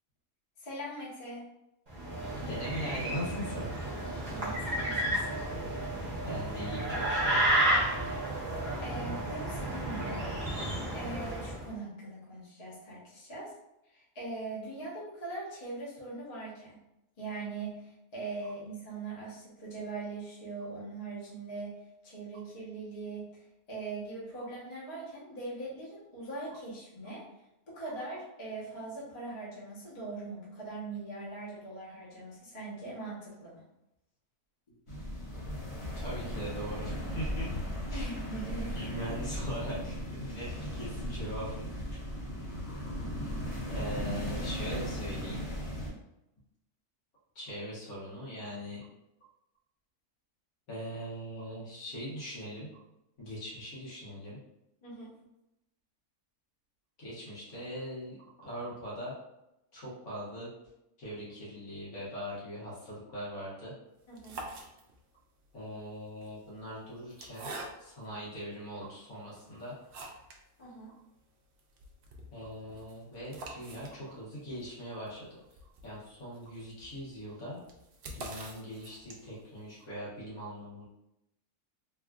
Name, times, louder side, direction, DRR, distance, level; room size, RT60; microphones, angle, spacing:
voice 1, 0.6-1.4 4.2-5.4 8.8-10.2 10.9-13.5 13.9-16.8 17.2-21.7 22.0-27.3 27.7-33.6 37.9-38.7 54.8-55.1 64.1-64.4 70.6-70.9, right 2 dB, 30° left, -7 dB, 1.0 m, -41 dB
sound 1, 1.9-11.6, right 1 dB, 35° right, 0.9 m, -32 dB
voice 2, 2.5-3.7 6.2-7.5 35.9-37.5 37.9-38.1 38.7-41.6 43.6-45.5 47.3-48.8 50.7-52.7 53.2-54.4 57.0-59.1 59.7-60.5 61.0-63.7 65.5-67.5 67.8-69.7 72.3-75.3 75.8-77.6 78.1-80.8, equal, 75° left, -7 dB, 1.7 m, -41 dB
sound 2, 34.9-45.9, equal, 45° left, 0.4 m, -37 dB
sound 3, 64.0-65.2 66.1-68.1 68.7-68.8 69.3-70.5 70.8-70.9 71.1-71.2 71.6-79.5, right 2 dB, 80° right, 0.5 m, -46 dB
3.5 x 2.4 x 2.3 m, 0.88 s
omnidirectional pair, 1.5 m